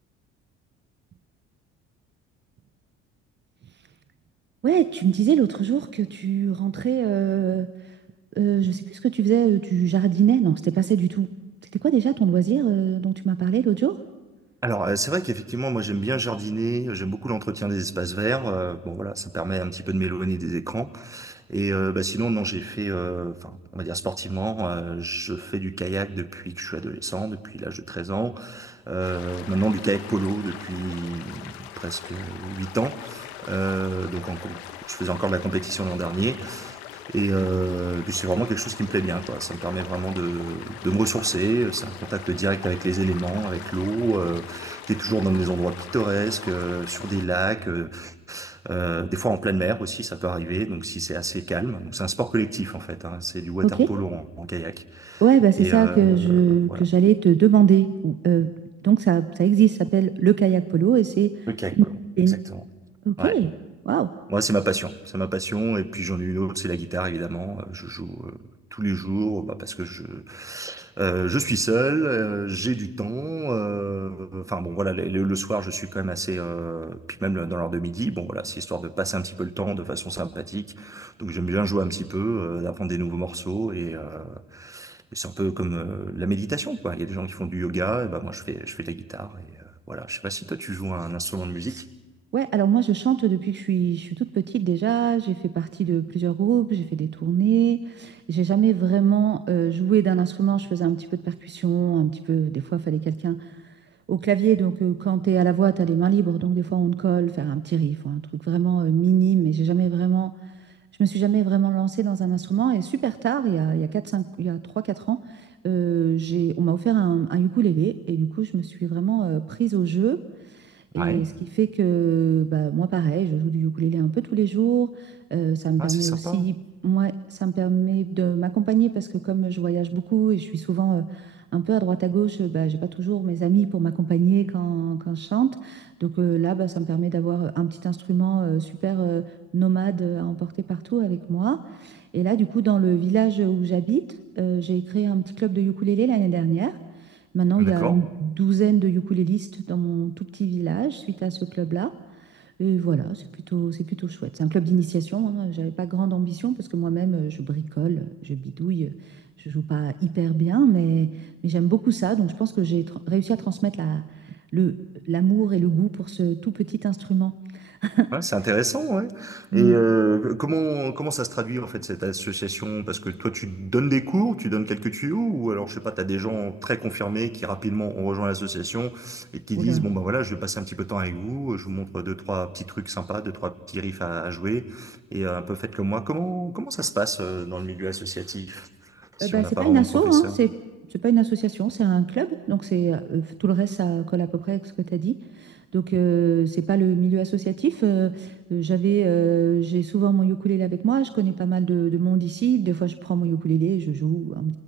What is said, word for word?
Ouais, tu me disais l'autre jour que tu rentrais, euh, euh, je sais plus ce que tu faisais, euh, tu jardinais. Non, c'était pas ça du tout. C'était quoi déjà ton loisir euh, dont tu m'as parlé l'autre jour? Alors, euh, c'est vrai qu'effectivement, moi j'aime bien jardiner, j'aime beaucoup l'entretien des espaces verts. Euh, bon voilà, ça permet un petit peu de m'éloigner des écrans. Et euh, bah, sinon, non, j'ai fait, euh, enfin, on va dire sportivement, euh, je fais du kayak depuis que je suis adolescent, depuis l'âge de treize ans. Euh, maintenant du kayak polo depuis presque huit ans. Euh, donc en- je faisais encore de la compétition l'an dernier. Et euh, puis c'est vraiment quelque chose qui me plaît bien, quoi. Ça me permet vraiment de, de me ressourcer. C'est un contact direct avec les éléments, avec l'eau. Euh, t'es toujours dans des endroits pittoresques, euh, sur des lacs, euh, euh, des fois en pleine mer aussi, ça peut arriver. Donc si c'est assez calme, donc c'est un sport collectif en fait, hein. C'est du Ok. water polo en, en kayak. Ouais, bah c'est Et ça que euh, je que voilà, j'allais te demander. Euh, donc ça, ça existe, ça s'appelle le kayak polo et c'est le kayak une- polo, une- exactement. Ok. Ouais. Waouh. Moi, c'est ma passion. C'est ma passion. Et puis j'en ai une autre, c'est la guitare, évidemment. Euh, Je joue euh, tous les jours, bah, parce que je, euh, je suis seul, euh, j'ai du temps. euh, Enfin bon, voilà, le, le soir, je suis quand même assez. Euh, puis même dans l'heure de midi, bon voilà, c'est histoire de passer un petit peu le temps de façon sympathique. Donc j'aime bien jouer un petit peu, euh, d'apprendre des nouveaux morceaux et. Euh, et c'est un peu comme euh, la méditation, quoi. Il y a des gens qui font du yoga, et bah moi je fais, je fais de la guitare. Et euh, voilà, je sais pas si toi tu joues un instrument de musique. Ouais, alors moi je chante depuis que je suis, je suis toute petite déjà. J'ai fait partie de plusieurs groupes, j'ai fait des tournées. J'ai jamais vraiment euh, joué d'un instrument. Je faisais un petit peu de percussion, un petit peu. Des fois, il fallait quelqu'un au clavier. Donc euh, quand tu es à la voix, tu as les mains libres. Donc des fois, on te colle, faire un petit riff, ou un truc vraiment euh, minime. Mais j'ai jamais vraiment, je me suis jamais vraiment lancée dans un instrument. Et super tard, il y a, il y a quatre, cinq, il y a trois quatre ans, euh, j'ai, on m'a offert un, un ukulélé. Et du coup, je me suis vraiment euh, prise au jeu. Ouais. Et ce qui fait que bah, moi, pareil, je joue du ukulélé un peu tous les jours. Euh, ça me Ah, c'est permet sympa. aussi, moi, ça me permet de m'accompagner parce que comme je voyage beaucoup et je suis souvent euh, un peu à droite à gauche, bah, j'ai pas toujours mes amis pour m'accompagner quand, quand je chante. Donc euh, là, bah, ça me permet d'avoir un petit instrument euh, super euh, nomade à emporter partout avec moi. Et là, du coup, dans le village où j'habite, euh, j'ai créé un petit club de ukulélé l'année dernière. Maintenant, il y a D'accord. une douzaine de ukulélistes dans mon tout petit village suite à ce club-là. Et voilà, c'est plutôt, c'est plutôt chouette. C'est un club d'initiation, hein. J'avais pas grande ambition parce que moi-même, euh, je bricole, je bidouille, je joue pas hyper bien, mais, mais j'aime beaucoup ça. Donc, je pense que j'ai tra- réussi à transmettre la, le, l'amour et le goût pour ce tout petit instrument. Ouais, c'est intéressant, ouais. Et Mm. euh, comment comment ça se traduit en fait cette association? Parce que toi, tu donnes des cours, tu donnes quelques tuyaux, ou alors je sais pas, t'as des gens très confirmés qui rapidement ont rejoint l'association et qui disent Oula. bon ben voilà, je vais passer un petit peu de temps avec vous, je vous montre deux trois petits trucs sympas, deux trois petits riffs à, à jouer et euh, un peu faites comme moi. Comment comment ça se passe euh, dans le milieu associatif Euh, si on bah, n'a c'est pas pas une vraiment de asso, hein, professeur? c'est c'est pas une association, c'est un club. Donc c'est euh, tout le reste, ça colle à peu près avec ce que tu as dit. Donc euh, c'est pas le milieu associatif. Euh, j'avais, euh, j'ai souvent mon ukulélé avec moi. Je connais pas mal de, de monde ici. Des fois, je prends mon ukulélé, et je joue un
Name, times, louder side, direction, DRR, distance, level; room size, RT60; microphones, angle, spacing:
voice 1, 4.6-8.0 8.4-11.3 11.7-14.0 53.6-53.9 55.2-58.5 58.8-61.5 61.8-61.9 62.2-62.4 63.0-63.5 63.9-64.1 91.7-91.8 92.3-103.8 104.1-110.3 110.6-110.7 111.0-120.2 120.5-126.6 126.8-151.9 152.2-164.8 165.1-168.1 169.5-169.8 179.6-179.8 189.2-190.5 190.9-204.6, right 9 dB, 35° right, 13 dB, 0.9 m, -22 dB
voice 2, 14.6-34.6 34.9-36.8 37.1-55.2 55.6-56.3 56.7-56.8 61.5-61.7 62.3-62.6 63.2-63.3 64.3-68.4 68.7-91.9 121.0-121.2 125.8-126.5 147.6-148.0 168.1-190.4, right 2 dB, 10° right, 13 dB, 1.5 m, -27 dB
sound 1, 29.0-47.2, left 13 dB, 70° left, 1.5 m, -40 dB
27.5 x 20.5 x 6.1 m, 1.2 s
figure-of-eight pair, 55°, 33 cm